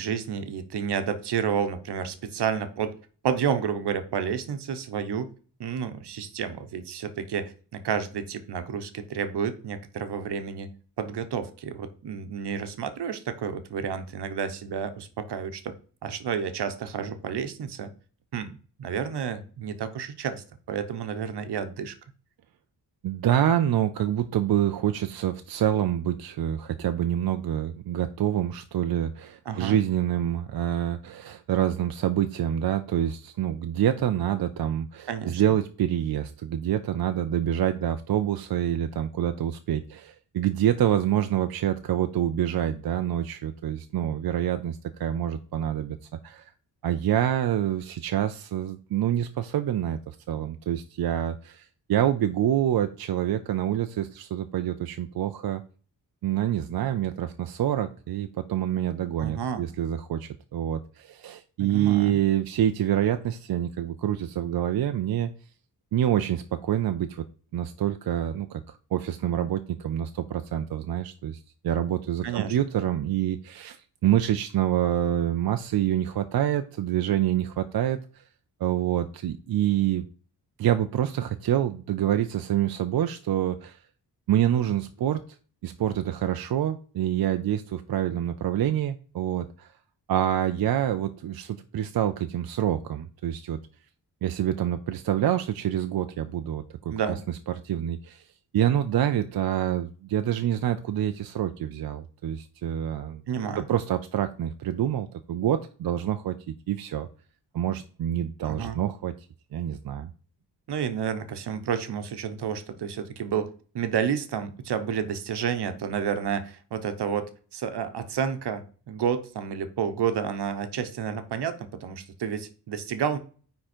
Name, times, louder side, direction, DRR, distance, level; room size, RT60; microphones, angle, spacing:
voice 1, 0.0-2.9 3.2-5.3 5.6-10.7 11.0-15.7 16.0-17.9 18.3-21.9 29.5-29.8 35.1-35.4 59.2-59.7 61.6-62.2 72.2-72.6 96.9-97.2 103.3-103.7 108.4-108.8 110.7-113.5 113.7-123.2, right 7 dB, 80° right, 10 dB, 1.1 m, -30 dB
voice 2, 23.0-46.0 46.2-46.5 46.8-55.6 56.2-65.3 65.9-67.2 67.5-78.2 78.6-80.0 80.6-83.8 84.3-85.2 85.6-89.7 90.1-93.6 94.2-97.2 97.6-98.2 98.5-103.2 103.7-107.1 107.5-109.1 109.5-110.1, right 11 dB, 65° right, 9 dB, 0.6 m, -27 dB
9.6 x 3.8 x 4.4 m, 0.40 s
wide cardioid pair, 180°, 40 cm